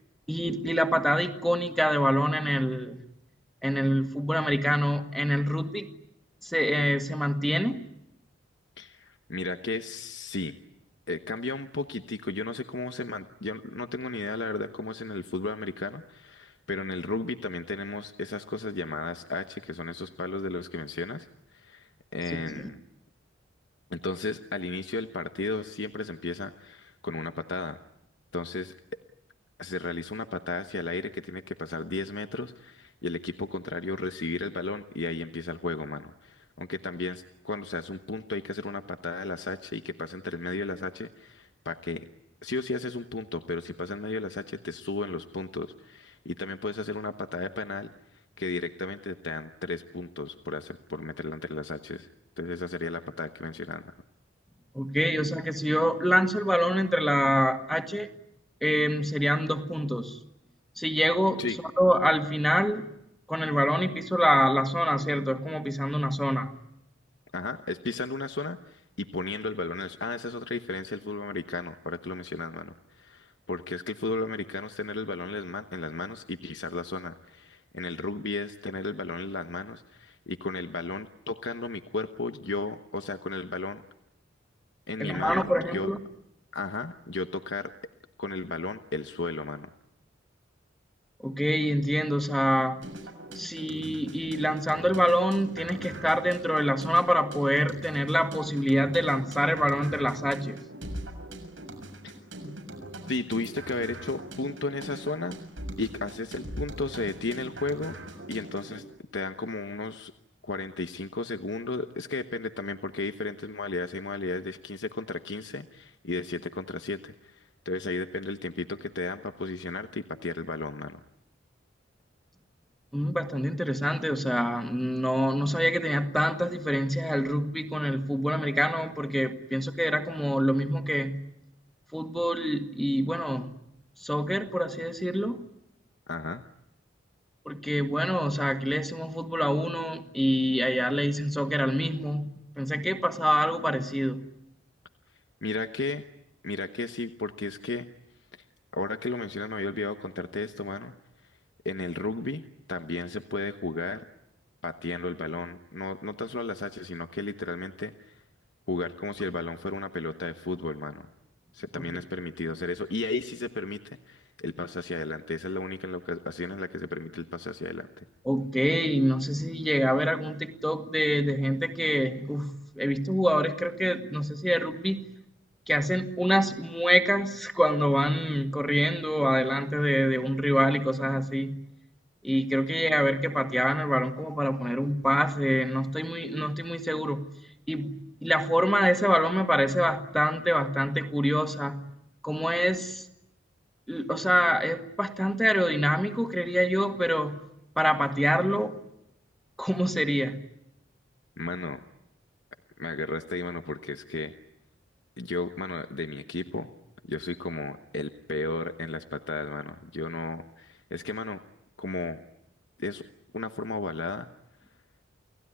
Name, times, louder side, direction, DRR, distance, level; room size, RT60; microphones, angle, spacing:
voice 1, 0.3-3.0 3.6-5.9 6.4-7.8 22.3-22.7 54.7-58.1 58.6-60.2 60.8-62.8 63.3-66.5 85.0-86.0 91.2-92.8 93.3-100.6 122.9-131.2 131.9-133.5 134.0-135.4 137.4-144.2 161.8-161.9 168.2-175.0 175.7-181.6 182.2-187.2 187.7-191.9 192.2-193.1 193.9-197.3 197.8-198.7 199.6-200.4, equal, ahead, 6 dB, 1.9 m, -26 dB
voice 2, 8.8-10.5 11.1-22.8 23.9-27.8 28.3-28.7 29.6-42.0 42.4-52.1 52.4-53.9 61.4-61.6 67.3-83.8 84.9-85.5 85.7-85.9 86.5-87.7 88.2-89.7 102.0-102.1 103.1-105.4 105.8-107.9 108.3-108.8 109.1-110.1 110.4-121.0 136.1-136.4 145.4-146.0 146.4-147.9 148.7-150.9 151.2-151.3 151.6-154.0 154.6-158.2 158.7-161.1 161.5-168.0 201.4-201.8 202.8-204.3 205.2-206.7 207.1-211.4 211.8-212.2 212.8-213.0 213.3-214.3, left 3 dB, 70° left, 7 dB, 1.1 m, -34 dB
sound 1, 92.8-108.8, right 1 dB, 85° right, 6.8 m, -41 dB
29.5 x 18.5 x 9.8 m, 0.82 s
head